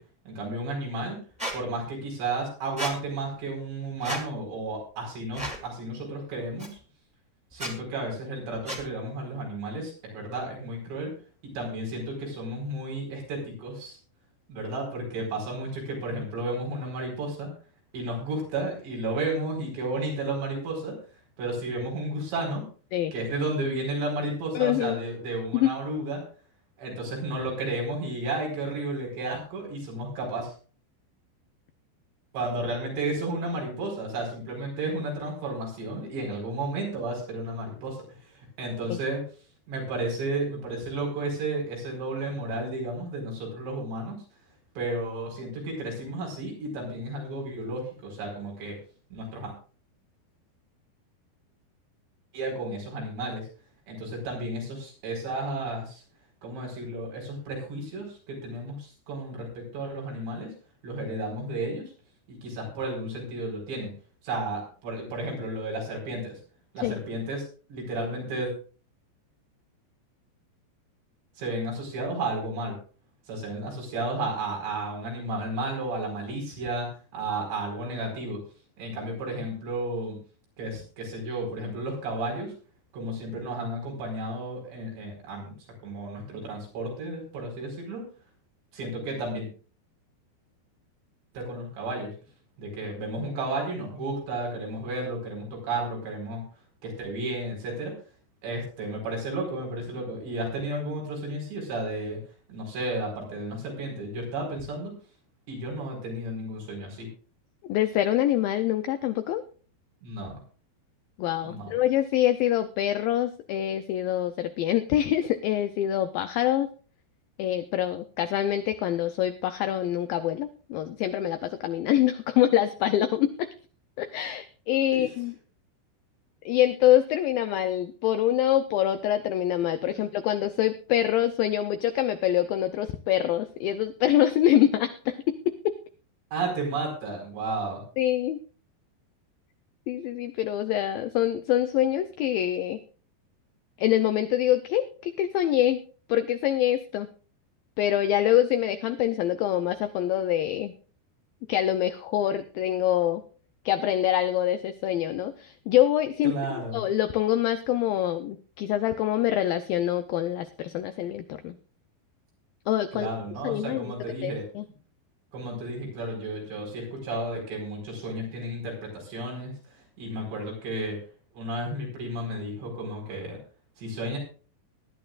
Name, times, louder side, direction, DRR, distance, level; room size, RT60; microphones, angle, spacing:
voice 1, 0.3-1.2 1.5-6.7 7.5-11.1 11.6-14.0 14.5-17.5 17.9-21.0 21.4-22.6 23.1-26.2 26.8-30.5 32.3-39.3 39.7-44.2 44.8-48.8 49.1-49.5 52.3-53.5 53.9-56.0 56.4-60.5 60.8-61.9 62.3-63.9 64.2-66.4 66.7-68.5 71.4-72.8 73.3-78.4 78.8-80.2 80.6-82.5 82.9-85.5 85.8-88.1 88.7-89.5 91.3-92.1 92.6-96.4 96.8-98.0 98.4-102.2 102.5-104.9 105.5-107.1 110.0-110.4 111.4-111.7 124.9-125.0 130.0-130.1 136.3-137.8 156.2-156.8 162.9-164.5 165.3-169.5 170.0-171.0 171.3-173.4 173.8-174.2, right 2 dB, 80° right, 0 dB, 7.0 m, -32 dB
Squeak, 1.4-1.6 2.8-2.9 4.0-4.2 5.3-5.6 6.6-6.7 7.5-7.7 8.7-8.8, equal, ahead, 2.0 m, -32 dB
voice 2, 24.5-25.0 25.6-25.7 38.9-39.0 66.8-67.0 107.7-109.4 111.2-116.7 117.4-123.5 124.0-125.3 126.5-135.8 138.0-138.4 139.9-142.8 143.8-145.8 146.1-147.1 147.8-150.7 151.5-153.2 153.7-161.5 162.7-163.1 163.4-163.9 164.2-164.6, left 12 dB, 85° left, 9 dB, 2.0 m, -25 dB
21.5 x 11.0 x 2.4 m, 0.38 s
omnidirectional pair, 4.9 m